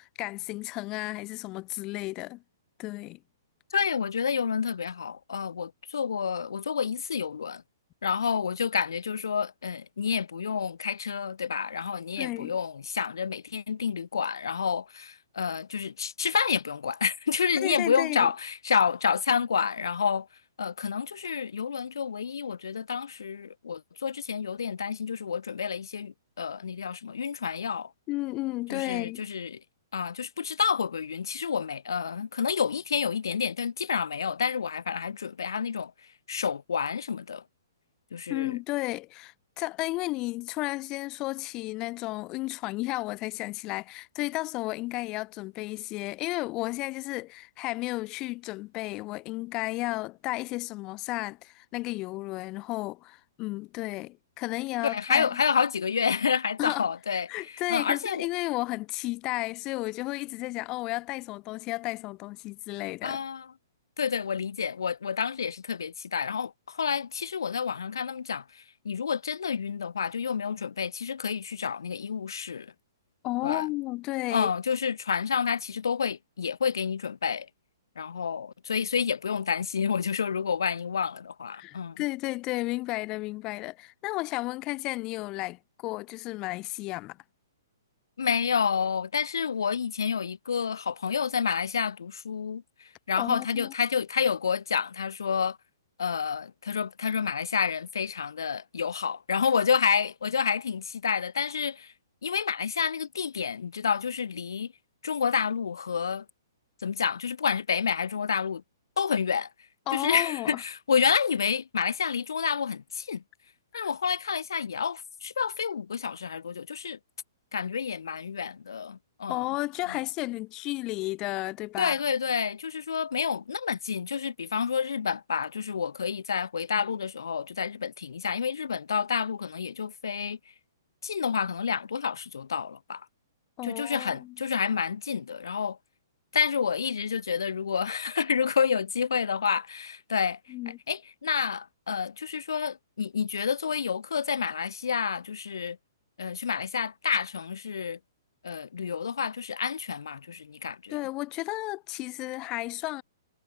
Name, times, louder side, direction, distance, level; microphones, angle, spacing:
voice 1, 0.0-2.4 2.8-3.2 12.2-12.5 17.6-18.3 28.1-29.3 38.3-55.3 56.6-56.8 57.3-63.2 73.2-74.5 81.5-87.2 93.2-93.7 109.9-110.6 113.8-113.9 119.3-122.0 133.6-134.3 140.5-140.8 150.9-153.0, left 20 dB, 25° left, 1.3 m, -33 dB
voice 2, 3.7-7.6 8.0-20.3 20.6-27.9 28.7-29.6 29.9-35.9 36.3-37.4 38.1-38.6 54.8-57.3 57.7-58.3 63.0-63.5 64.0-72.7 73.4-73.6 74.3-77.5 78.0-82.0 88.2-92.6 93.1-95.6 96.0-101.9 102.2-104.7 105.0-106.2 106.8-108.6 109.0-109.5 109.9-113.2 113.7-117.0 117.5-119.4 119.9-120.0 121.8-130.4 131.0-133.1 133.6-135.8 136.3-140.4 140.7-145.8 146.2-148.0 148.4-151.0, left 6 dB, 85° left, 2.7 m, -29 dB
hypercardioid pair, 165°, 2 cm